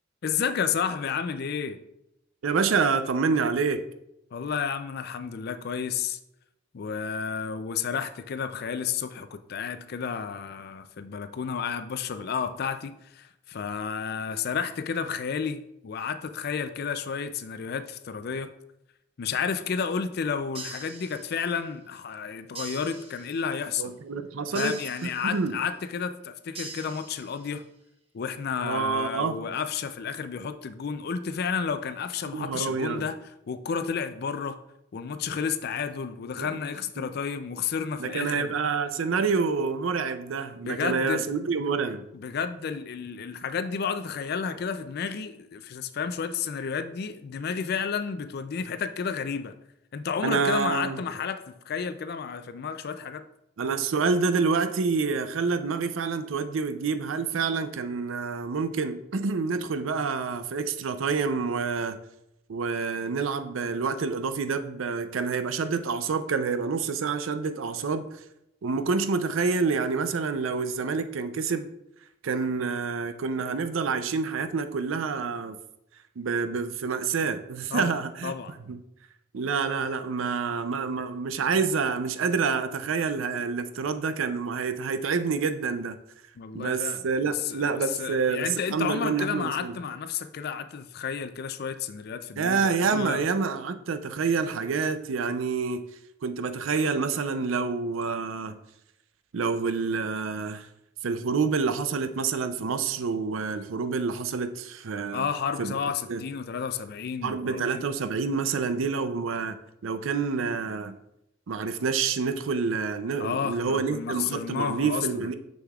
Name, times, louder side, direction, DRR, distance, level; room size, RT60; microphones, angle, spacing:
voice 1, 0.2-1.8 4.3-6.2 6.7-18.5 19.2-23.9 24.5-27.6 28.1-33.2 33.5-34.6 34.9-38.5 40.7-41.2 42.1-49.5 49.9-53.2 77.7-78.6 86.4-93.2 105.1-107.9 113.2-115.3, left 6 dB, 55° left, 11 dB, 0.4 m, -31 dB
voice 2, 2.4-3.8 23.8-25.6 28.6-29.4 32.3-33.0 36.4-36.5 37.0-37.1 38.0-42.0 50.2-51.0 53.6-62.0 62.5-68.1 68.6-71.7 72.2-75.6 76.2-78.3 78.7-78.8 79.3-86.0 86.5-89.8 92.4-95.8 96.2-98.5 99.3-100.7 101.0-105.2 105.6-105.8 106.1-106.2 107.2-109.6 109.8-111.0 111.5-115.3, right 5 dB, 90° right, 10 dB, 0.5 m, -27 dB
sound 1, 20.5-21.6 22.5-23.6 24.5-25.6 26.5-27.6, right 3 dB, 30° right, 1.0 m, -43 dB
6.5 x 6.4 x 2.3 m, 0.84 s
head